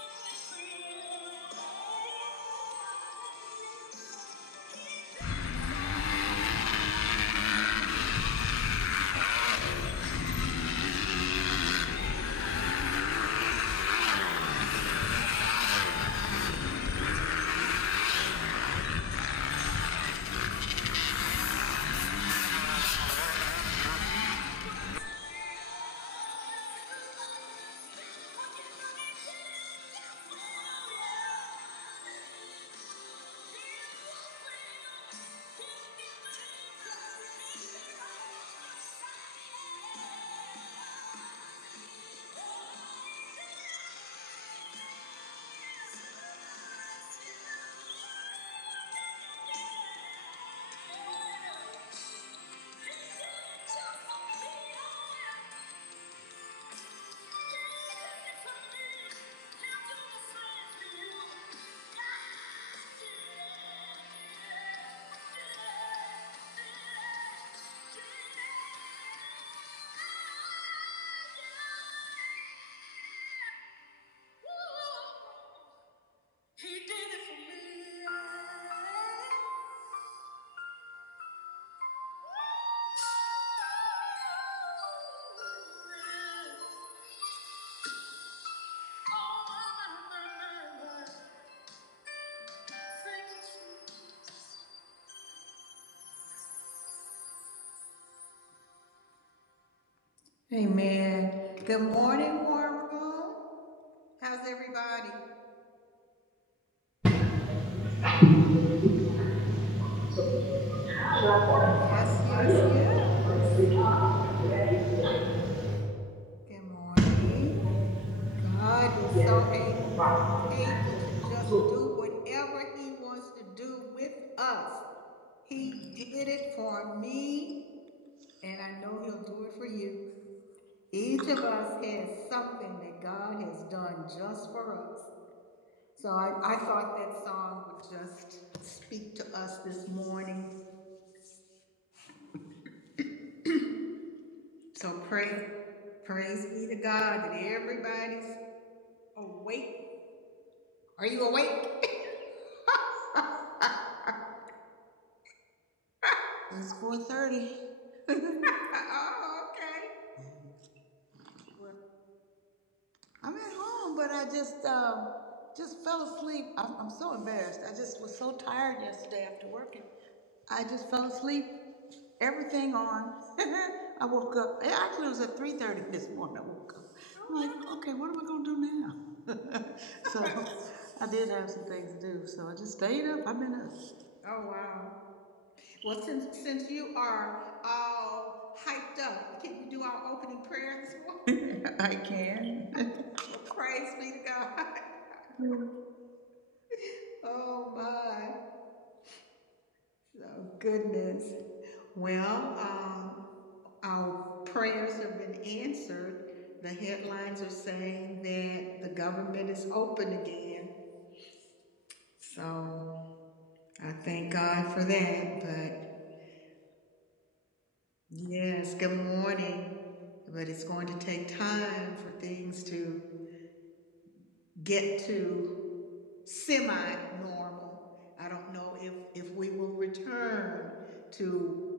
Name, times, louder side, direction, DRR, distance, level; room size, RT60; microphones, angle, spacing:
voice 1, 0.0-75.7 76.6-99.0 100.5-103.4 104.2-105.2 111.7-113.4 116.5-117.9 118.2-119.9 120.5-124.1 124.4-124.7 125.5-127.5 128.4-130.0 130.9-134.9 136.0-140.5 141.9-142.6 143.0-143.1 143.4-143.7 144.7-145.4 146.0-148.3 149.2-149.7 151.0-151.5 151.8-152.8 153.1-153.3 153.6-153.7 154.0-154.2 156.0-156.2 158.4-159.9 161.6-161.7 177.1-177.5 180.0-180.3 184.2-184.9 185.6-187.3 187.6-191.1 193.3-194.7 196.7-198.3 199.0-199.2 200.1-201.4 201.6-203.2 203.8-204.1 204.5-210.7 211.1-211.3 212.2-212.8 213.8-215.7 216.2-216.4 218.1-219.6 220.3-223.0 223.3-223.4 224.2-224.3 224.6-225.5 226.3-227.8 228.2-231.5, left 2 dB, 45° left, 5 dB, 1.0 m, -37 dB
Motorcycle, 5.2-25.0, left 7 dB, 60° left, 0.4 m, -30 dB
voice 2, 107.0-115.8 117.0-118.6 119.1-119.3 119.9-121.6, equal, 5° right, -7 dB, 1.3 m, -25 dB
voice 3, 156.5-157.6 158.1-158.5 160.2-160.5 161.2-161.3 163.2-165.1 165.6-169.8 170.5-171.5 172.2-173.1 173.4-173.7 174.0-176.6 177.0-178.9 179.3-180.4 180.8-183.9 185.8-185.9 191.3-192.9 193.2-193.4 195.4-195.7, right 4 dB, 60° right, 9 dB, 0.7 m, -34 dB
16.0 x 6.5 x 5.2 m, 2.4 s
head